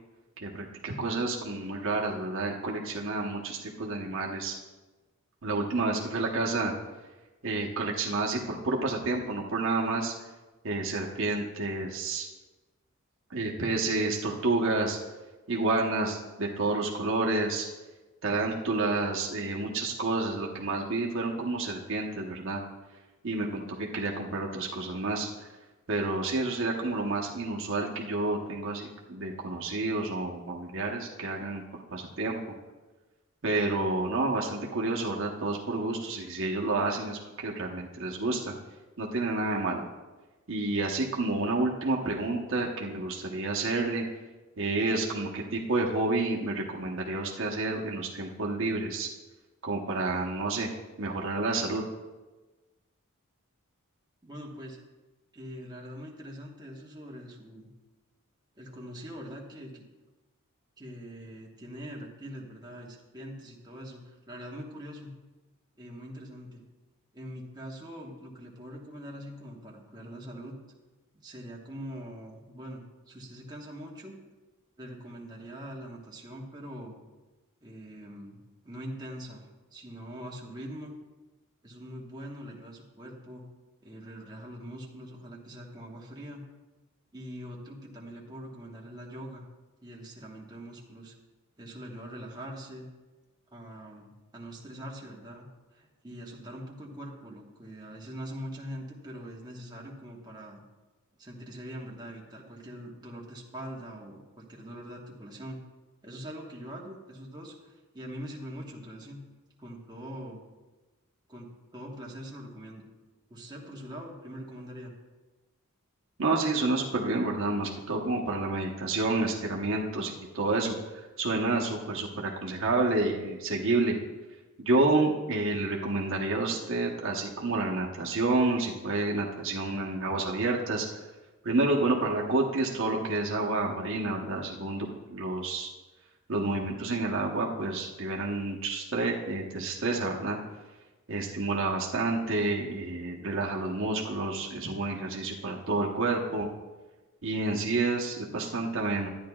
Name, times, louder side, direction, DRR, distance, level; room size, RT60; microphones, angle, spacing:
voice 1, 0.4-4.6 5.4-6.7 7.4-10.1 10.6-12.3 13.3-15.0 15.5-17.7 18.2-22.6 23.2-25.3 25.9-31.6 31.9-32.6 33.4-38.5 39.0-39.8 40.5-44.0 44.6-49.1 49.6-50.7 51.0-51.8 116.2-123.9 124.6-130.9 131.4-135.7 136.3-140.4 141.1-146.5 147.2-149.1, right 2 dB, 60° right, -2 dB, 0.9 m, -29 dB
voice 2, 54.2-54.8 55.3-57.7 58.6-59.8 60.8-65.1 65.8-66.6 67.1-70.6 71.2-74.2 74.8-77.0 77.6-78.4 78.6-80.9 81.6-83.4 83.8-86.4 87.1-89.4 89.8-91.1 91.6-92.9 93.5-95.5 95.7-100.6 101.2-105.6 106.0-109.2 109.6-110.4 111.3-112.9 113.3-114.9, equal, 20° right, -3 dB, 1.2 m, -43 dB
12.5 x 9.5 x 2.3 m, 1.2 s
head